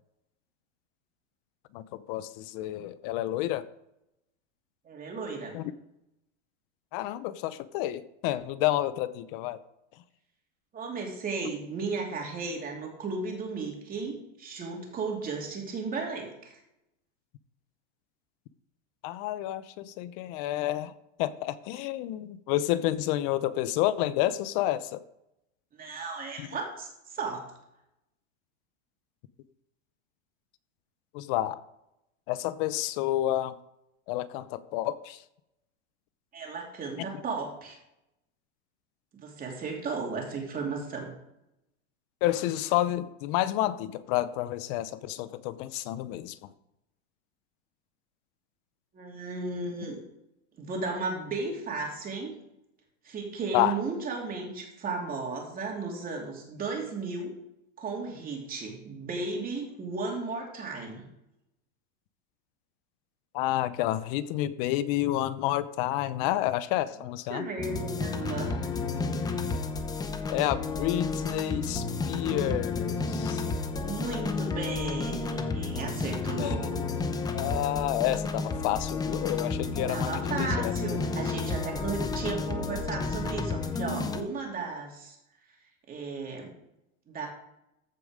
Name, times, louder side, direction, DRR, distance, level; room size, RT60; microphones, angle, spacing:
voice 1, 1.7-3.7 5.5-5.7 6.9-9.6 19.0-20.9 21.2-25.0 26.4-26.5 31.1-31.6 32.3-33.5 34.1-35.2 42.2-46.5 53.5-53.8 63.3-67.5 70.3-73.4 76.4-76.6 77.3-80.7, left 14 dB, 45° left, 15 dB, 0.7 m, -30 dB
voice 2, 4.8-5.5 10.7-16.6 25.7-27.4 36.3-37.8 39.1-41.1 48.9-50.0 50.6-52.3 53.0-57.3 57.8-61.1 67.3-68.7 73.7-76.8 79.9-85.2 85.9-86.5 87.1-87.3, right 4 dB, 20° right, 0 dB, 2.9 m, -35 dB
sound 1, 67.6-84.2, left 4 dB, 10° left, 0.6 m, -31 dB
14.5 x 5.2 x 5.0 m, 0.86 s
supercardioid pair, 140°, 38 cm